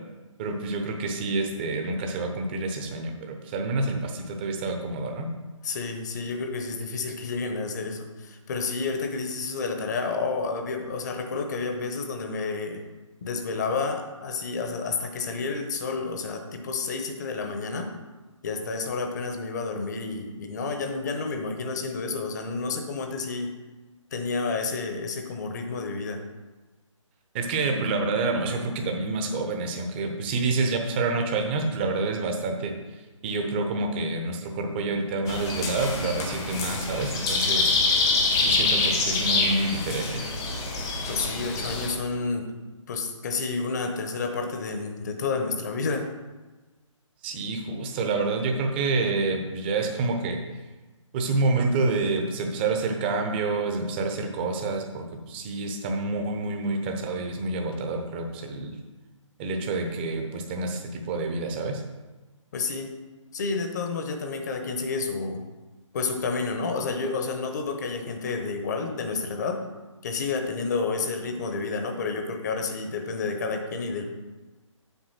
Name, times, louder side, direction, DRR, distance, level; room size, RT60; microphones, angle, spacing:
voice 1, 0.4-5.3 27.3-32.7 33.2-37.7 38.4-40.3 47.2-50.4 51.1-58.7 59.4-61.8, right 3 dB, 20° right, 3 dB, 0.8 m, -28 dB
voice 2, 5.6-12.8 13.2-17.9 18.4-23.5 24.1-26.2 41.1-42.5 42.9-46.1 62.5-62.9 63.3-65.4 65.9-69.6 70.0-74.0, left 4 dB, 35° left, 5 dB, 1.0 m, -30 dB
sound 1, 35.3-41.9, left 3 dB, 5° left, 0.3 m, -26 dB
8.1 x 5.6 x 5.9 m, 1.2 s
figure-of-eight pair, 145°, 17 cm